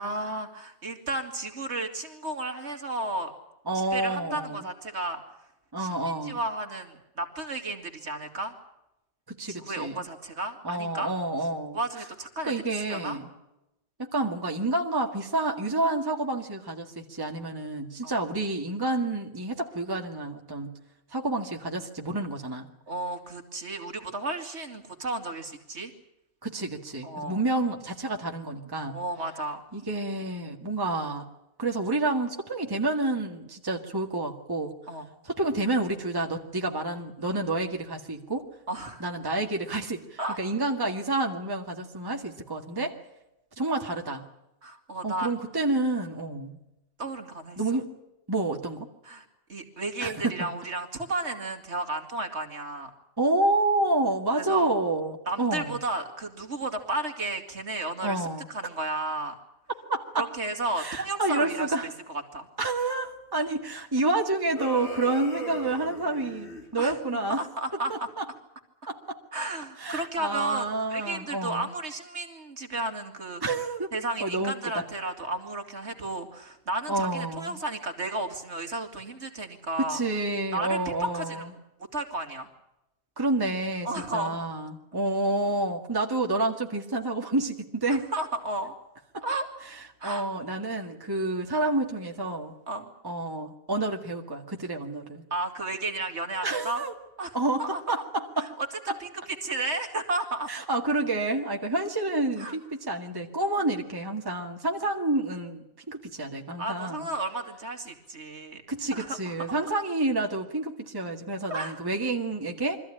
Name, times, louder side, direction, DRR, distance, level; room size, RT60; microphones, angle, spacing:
voice 1, 0.0-3.3 3.9-5.2 5.8-8.5 9.5-11.1 11.7-12.5 12.9-13.2 18.0-18.1 22.9-25.9 27.0-27.4 28.9-29.6 34.9-35.1 38.7-39.0 40.2-40.4 42.7-42.9 44.6-45.3 47.0-47.6 49.0-52.9 54.3-54.7 55.3-59.3 60.2-61.7 62.1-62.5 66.8-66.9 67.4-67.9 69.3-73.4 73.9-80.0 80.5-81.5 81.9-82.5 83.8-84.4 87.9-88.7 89.2-89.5 90.0-90.3 92.7-92.9 95.3-96.8 97.2-97.3 97.6-98.0 98.4-98.7 99.0-99.1 99.4-100.5 102.4-102.5 106.6-108.6 108.9-109.6 111.5-111.8, right 2 dB, 50° right, 4 dB, 2.6 m, -33 dB
voice 2, 3.7-4.7 5.7-6.4 9.3-10.0 10.6-11.8 12.4-13.2 14.0-20.7 21.1-22.7 26.4-29.0 29.7-31.3 31.6-34.7 35.2-38.5 39.0-42.9 43.6-44.3 45.0-46.6 47.6-47.9 48.3-48.9 50.0-50.5 53.2-55.8 58.0-58.5 59.9-60.3 60.8-61.9 62.6-67.4 67.9-68.3 68.9-69.2 69.8-71.7 73.4-73.9 74.2-74.8 76.9-77.6 79.9-81.5 83.2-83.9 84.1-88.0 89.1-89.2 90.0-92.5 93.0-95.2 96.4-96.9 97.3-98.5 98.9-99.0 100.5-107.1 108.7-112.8, right 2 dB, 15° right, 2 dB, 1.9 m, -29 dB
sound 1, 64.5-66.7, equal, 50° left, 3.3 m, -39 dB
24.0 x 14.5 x 10.0 m, 0.90 s
omnidirectional pair, 1.4 m